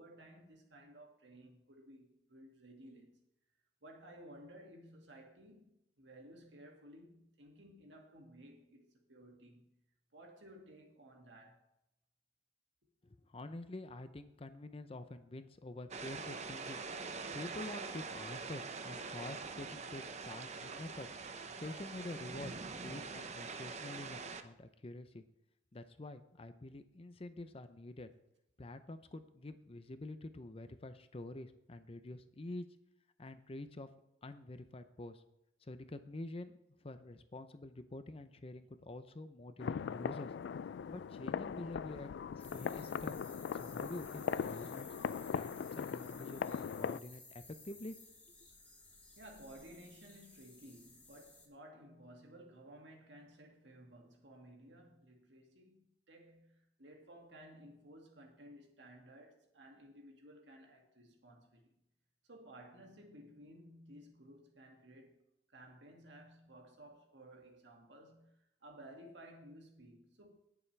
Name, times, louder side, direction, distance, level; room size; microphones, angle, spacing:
voice 1, 0.0-3.2 3.8-9.7 10.1-11.7 49.2-61.7 62.2-65.2 65.5-70.3, right 1 dB, 85° right, 2.2 m, -56 dB
voice 2, 13.3-16.8 17.3-21.1 21.5-25.2 25.7-28.1 28.6-32.7 33.2-33.9 34.2-35.2 35.6-40.3 40.9-42.1 42.5-43.2 43.5-45.0 45.3-48.0, left 2 dB, 35° left, 0.6 m, -47 dB
sound 1, 15.9-24.4, right 4 dB, 40° right, 0.8 m, -44 dB
sound 2, 39.6-47.0, left 7 dB, 75° left, 0.3 m, -40 dB
sound 3, 42.4-51.5, left 3 dB, 10° left, 2.8 m, -57 dB
18.5 x 7.1 x 3.4 m
head